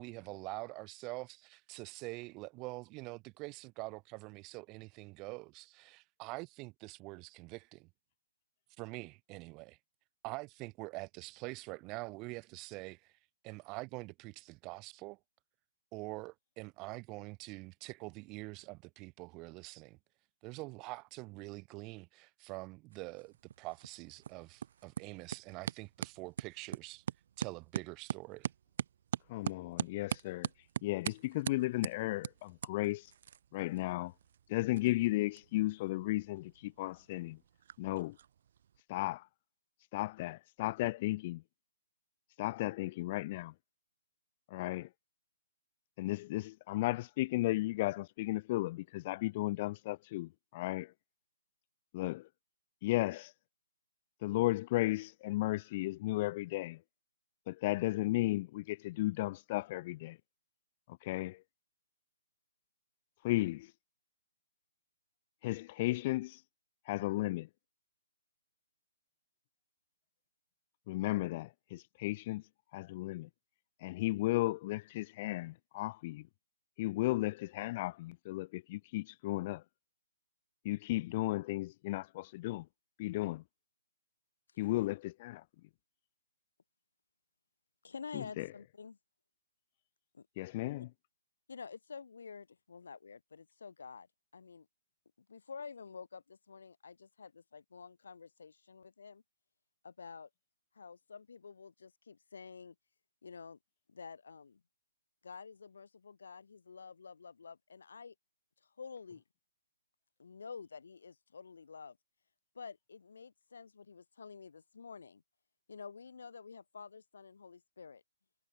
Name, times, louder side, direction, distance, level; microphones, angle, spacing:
voice 1, 0.0-7.9 8.8-9.8 10.2-13.1 13.4-15.2 15.9-20.0 20.4-27.0 27.4-28.5, right 24 dB, 25° right, 3.3 m, -45 dB
sound 1, 22.9-38.8, right 9 dB, 55° right, 0.7 m, -44 dB
voice 2, 29.3-30.5 30.8-33.1 33.5-34.1 34.5-37.4 37.8-38.2 38.9-39.3 39.9-41.4 42.4-43.5 44.5-44.9 46.0-50.9 51.9-52.3 52.8-53.3 54.2-56.8 57.5-60.2 61.0-61.4 63.2-63.7 65.4-66.4 66.9-67.5 70.9-72.4 72.7-73.3 73.8-76.3 76.8-79.6 80.6-82.7 83.0-83.4 84.6-85.4 88.1-88.5 90.4-90.9, left 18 dB, 35° left, 1.3 m, -34 dB
voice 3, 87.8-89.0 90.1-90.3 91.5-94.1 94.3-94.7 95.3-99.2 99.8-100.3 100.7-102.7 103.2-103.6 103.9-104.6 105.2-108.1 108.8-109.2 110.2-112.0 112.5-115.2 115.7-118.0, left 5 dB, 75° left, 3.8 m, -49 dB
hypercardioid pair, 140°, 0 cm